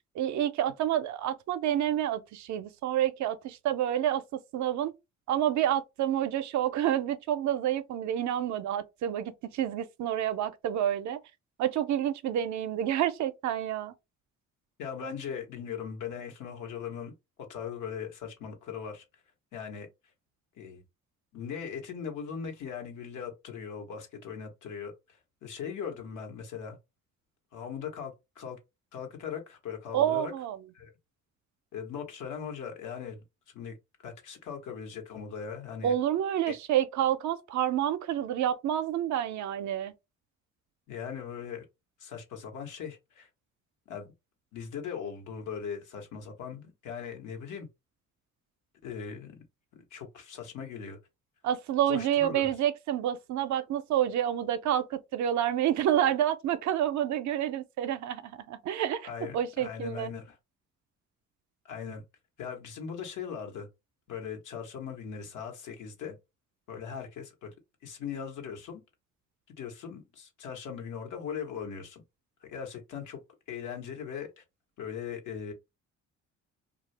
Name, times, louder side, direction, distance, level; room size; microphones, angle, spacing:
voice 1, 0.1-4.9 5.3-11.2 11.6-13.9 29.9-30.6 35.8-39.9 51.4-60.1, right 11 dB, 70° right, 0.5 m, -29 dB
voice 2, 14.8-17.1 17.5-19.0 19.5-19.9 20.6-20.8 21.3-26.8 27.5-28.6 28.9-30.3 30.7-30.9 31.7-33.2 33.5-33.8 34.0-35.9 36.5-36.6 40.9-41.6 42.0-43.3 43.9-44.1 44.5-47.7 48.8-49.4 49.9-51.0 51.9-52.5 59.0-60.4 61.6-62.0 62.4-63.7 64.1-66.2 66.7-67.5 67.8-68.8 69.6-72.0 72.4-73.2 73.5-74.4 74.8-75.5, left 7 dB, 85° left, 1.1 m, -39 dB
2.7 x 2.3 x 3.2 m
cardioid pair, 90°, 30 cm